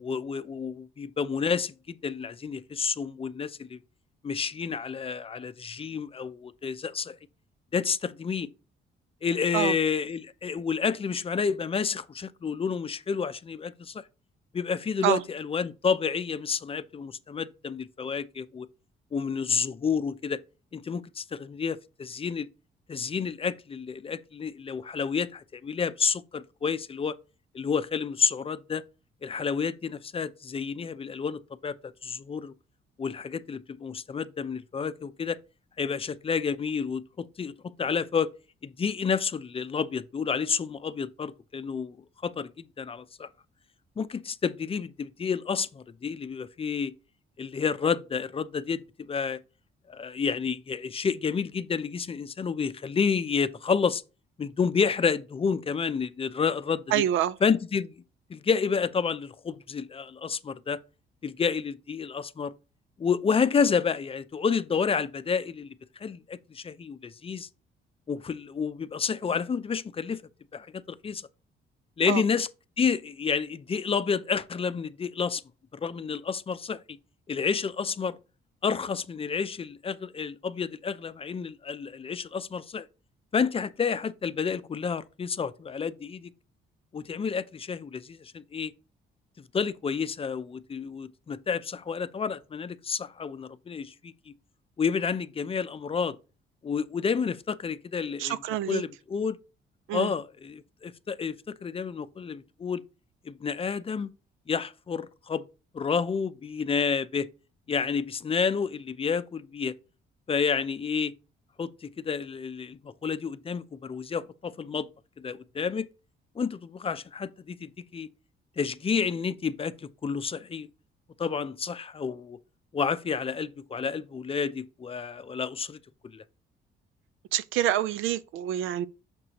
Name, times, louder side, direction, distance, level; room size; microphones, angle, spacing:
voice 1, 0.0-3.8 4.2-7.2 7.7-8.5 9.2-14.0 14.5-18.7 19.1-20.4 20.7-22.5 22.9-27.2 27.5-28.8 29.2-32.5 33.0-35.4 35.8-38.3 38.6-42.0 42.2-43.3 44.0-46.9 47.4-49.4 49.9-54.0 54.4-57.0 57.4-57.9 58.3-60.8 61.2-62.5 63.0-65.7 66.0-67.5 68.1-70.2 70.5-71.3 72.0-72.5 72.8-75.4 75.7-77.0 77.3-78.2 78.6-82.9 83.3-86.3 86.9-88.7 89.5-94.3 94.8-96.2 96.6-99.4 99.9-102.8 103.3-104.1 104.5-105.4 105.7-107.3 107.7-109.7 110.3-111.1 111.6-114.9 115.2-115.9 116.4-118.1 118.6-120.7 121.2-122.4 122.7-125.8 126.1-126.2, left 6 dB, 30° left, 0.5 m, -30 dB
voice 2, 56.9-57.4 72.1-72.2 98.2-98.8 99.9-100.1 127.3-128.9, right 12 dB, 85° right, 0.4 m, -26 dB
6.2 x 6.0 x 2.9 m
cardioid pair, 90°, 20 cm